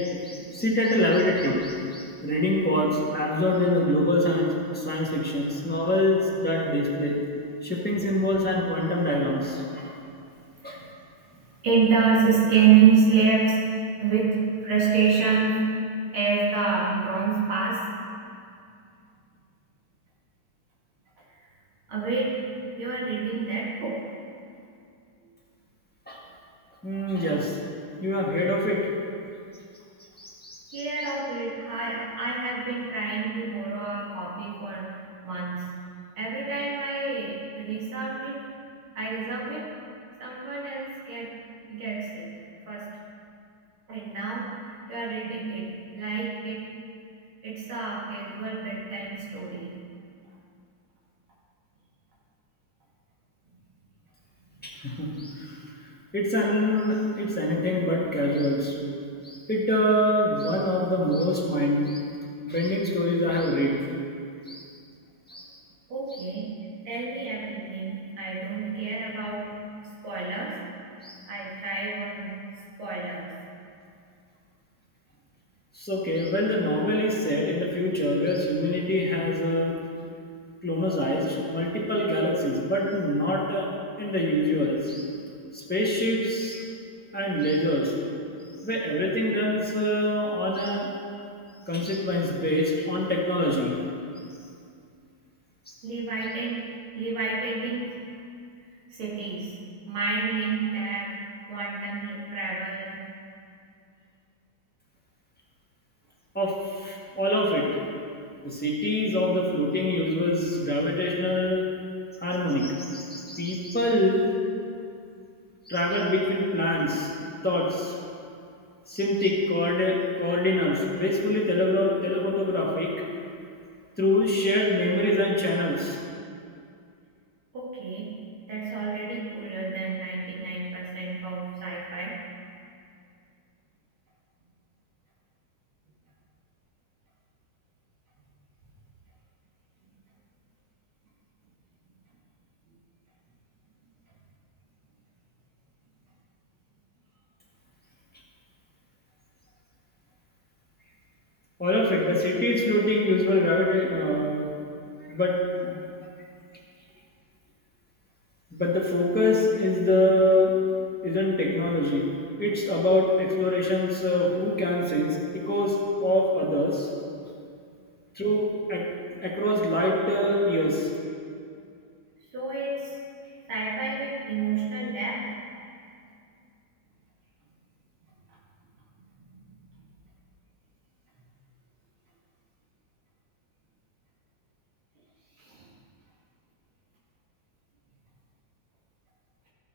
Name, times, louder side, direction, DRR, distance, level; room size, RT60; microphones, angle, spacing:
voice 1, 0.0-7.2 7.6-9.9 10.6-10.7 26.1-26.2 26.8-27.6 28.0-28.8 30.2-31.1 54.6-55.6 56.1-58.7 59.2-62.0 62.5-63.8 64.5-64.6 65.3-65.4 66.1-66.2 71.0-71.2 75.7-79.7 80.6-83.7 84.0-85.1 85.5-86.6 87.1-87.9 88.6-90.9 91.7-93.8 94.2-94.3 95.7-95.8 106.3-107.7 108.4-111.6 112.2-114.3 115.7-117.1 117.4-117.9 118.9-122.9 124.0-126.0 151.6-154.5 155.1-156.0 158.5-160.8 161.0-162.0 162.4-166.9 168.1-168.8 169.2-170.9, left 1 dB, 5° left, -4 dB, 1.0 m, -25 dB
voice 2, 11.6-15.6 16.1-17.8 21.9-22.4 22.8-24.0 30.7-35.7 36.2-38.3 39.0-39.7 40.2-41.3 41.7-42.3 42.7-42.8 43.9-46.6 47.4-49.7 65.9-66.5 66.9-69.6 70.0-70.5 71.3-72.3 72.8-73.3 95.8-96.6 97.0-97.9 98.9-99.5 99.9-101.1 101.5-103.0 127.5-128.1 128.5-132.2 172.3-173.0 173.5-175.2 179.3-179.4 185.4-185.7, right 5 dB, 85° right, -6 dB, 2.6 m, -27 dB
14.0 x 6.1 x 4.3 m, 2.4 s
omnidirectional pair, 2.2 m